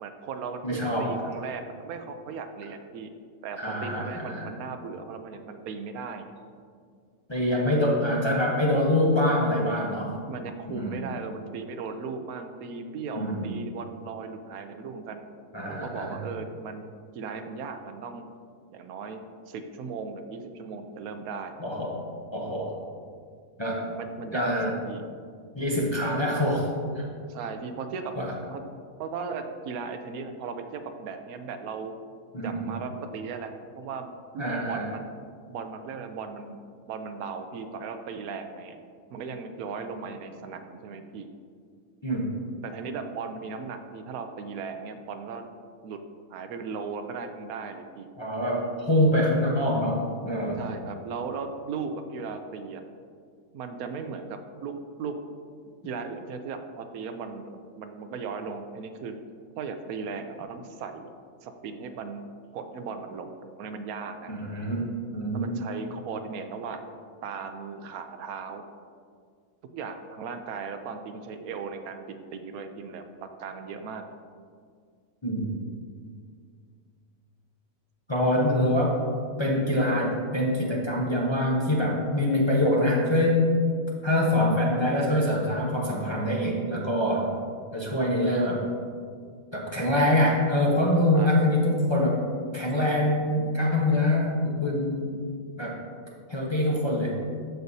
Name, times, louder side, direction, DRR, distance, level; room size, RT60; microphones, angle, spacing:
voice 1, 0.0-3.1 3.4-6.3 10.3-15.3 15.7-18.3 18.7-21.6 24.0-25.0 27.3-28.1 28.4-28.6 29.0-32.0 32.4-35.1 35.5-36.6 36.9-38.8 39.1-41.3 42.6-45.5 45.8-46.0 46.3-48.1 50.6-52.8 53.5-55.3 55.6-59.2 59.6-61.1 61.4-62.2 62.5-64.3 65.3-66.9 67.2-68.6 69.7-73.0 73.4-74.0 91.1-91.4, right 5 dB, 80° right, 7 dB, 1.1 m, -37 dB
voice 2, 0.6-1.2 3.6-4.5 7.3-10.1 10.7-11.0 13.1-13.4 15.5-16.2 21.6-22.0 22.3-22.7 23.6-24.0 24.3-24.8 25.6-26.7 26.9-27.0 28.2-28.3 32.3-32.7 34.4-34.8 42.0-42.3 48.2-50.6 64.3-65.6 75.2-75.6 78.1-79.0 79.4-83.5 84.0-87.4 87.7-88.7 89.5-92.2 92.5-95.1 95.6-95.8 96.3-97.1, left 1 dB, 25° left, -4 dB, 0.7 m, -25 dB
13.0 x 4.6 x 2.7 m, 2.1 s
omnidirectional pair, 1.5 m